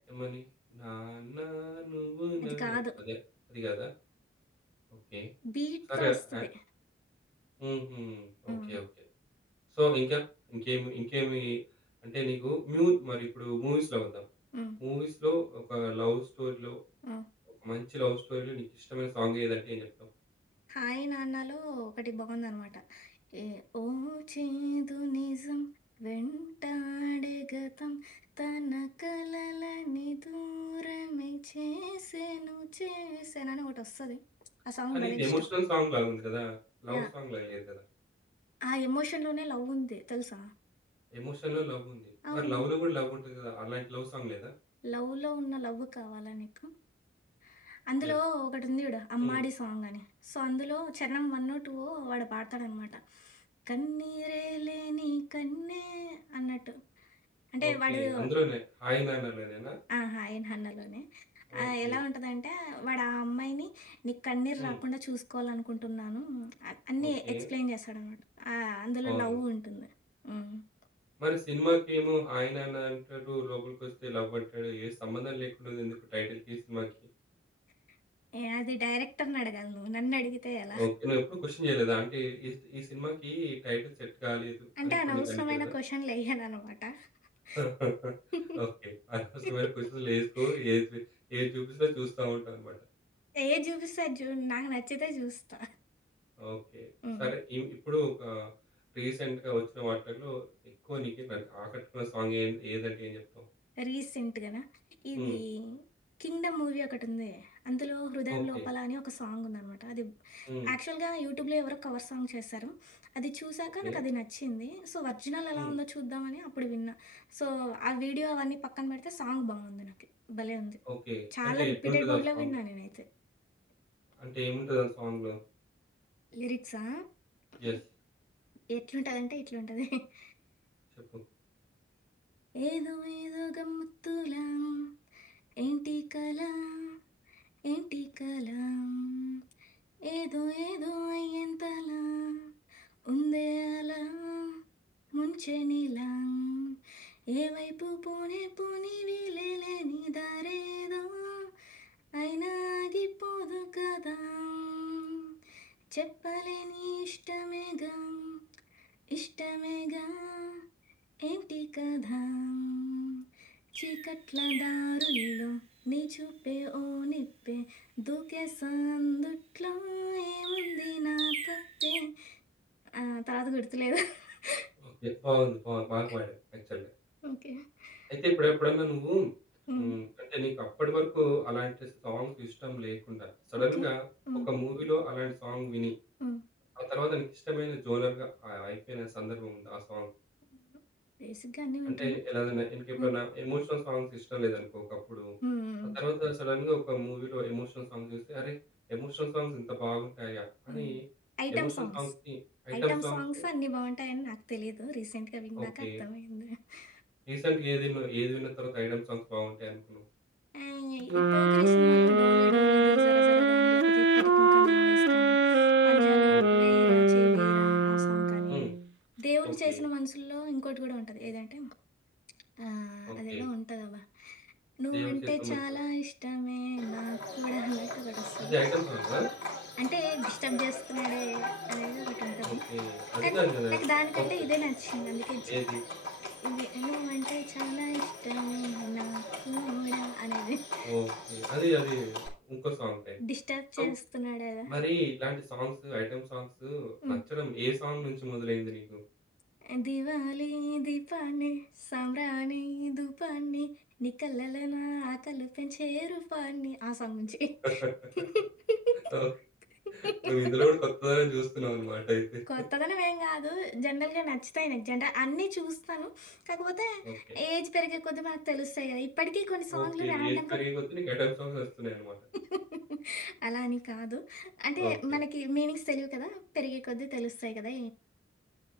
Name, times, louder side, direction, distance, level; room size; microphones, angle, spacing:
voice 1, 0.1-0.4 0.7-2.8 3.1-3.2 3.5-3.9 5.1-5.3 5.9-6.4 7.6-8.8 9.8-10.2 10.7-11.6 12.0-14.2 14.8-16.8 17.6-19.8 34.9-36.6 36.8-37.8 41.1-44.5 48.0-48.1 49.2-49.4 57.6-59.8 61.5-62.0 64.6-64.7 67.0-67.5 69.0-69.4 71.2-76.9 80.7-83.8 84.2-84.5 84.8-85.7 87.6-88.1 88.6-91.0 91.3-92.7 96.4-96.9 97.2-98.5 98.9-100.4 100.9-101.7 101.9-103.2 105.1-105.4 108.3-108.6 110.5-110.7 113.8-114.0 115.5-115.7 120.9-122.5 124.2-125.4 127.6-127.8 175.0-176.2 176.7-176.8 178.1-179.3 179.8-180.1 180.3-183.3 183.5-184.0 184.5-185.9 186.8-190.1 191.9-195.3 195.9-198.5 198.9-201.0 201.5-201.7 201.9-202.4 202.6-203.2 205.6-206.0 207.3-210.0 216.3-216.7 218.5-218.7 219.4-219.8 223.1-223.4 224.9-225.1 225.4-225.6 228.4-229.3 232.4-233.8 234.2-234.3 235.5-235.8 240.8-243.2 243.8-243.9 244.7-249.0 259.1-259.3 259.9-262.4 269.7-272.1 274.8-274.9, equal, 5° right, 5.4 m, -33 dB
voice 2, 2.4-2.9 5.4-6.1 8.5-8.8 14.5-14.8 17.0-17.3 20.7-25.7 26.0-34.2 34.7-35.4 36.9-37.1 38.6-40.5 42.2-42.7 44.8-46.7 47.4-53.4 53.7-56.8 57.5-58.3 59.9-61.2 61.5-68.2 68.4-69.9 70.2-70.6 78.3-80.9 84.8-87.1 87.5-87.6 88.3-88.6 89.4-89.5 90.4-90.6 93.3-95.7 97.0-97.3 103.8-104.7 105.0-105.8 106.2-119.9 120.3-120.8 121.3-123.0 126.3-127.0 127.7-127.8 128.7-130.3 132.5-137.0 137.6-139.7 140.0-144.6 145.1-158.4 158.8-160.6 161.2-172.4 172.9-174.7 177.2-178.1 179.7-180.0 183.8-183.9 184.3-184.5 186.2-186.4 191.2-192.2 192.9-193.2 195.4-196.0 200.7-201.0 201.4-202.0 202.7-207.0 210.5-218.5 219.2-221.7 222.6-224.4 224.8-228.5 229.8-232.6 233.2-235.6 236.4-240.9 243.2-244.7 247.0-247.2 249.7-253.7 254.0-257.8 258.2-259.0 260.0-260.5 262.5-270.6 272.3-277.9, left 1 dB, 45° left, 1.0 m, -35 dB
Chirp tweet, 163.7-165.5 170.4-172.0, right 6 dB, 30° right, 0.7 m, -35 dB
sound 1, 211.1-218.8, right 3 dB, 70° right, 0.5 m, -23 dB
Livestock farm animals working animals, 226.8-242.3, left 1 dB, 60° left, 2.8 m, -39 dB
11.5 x 7.5 x 2.4 m
head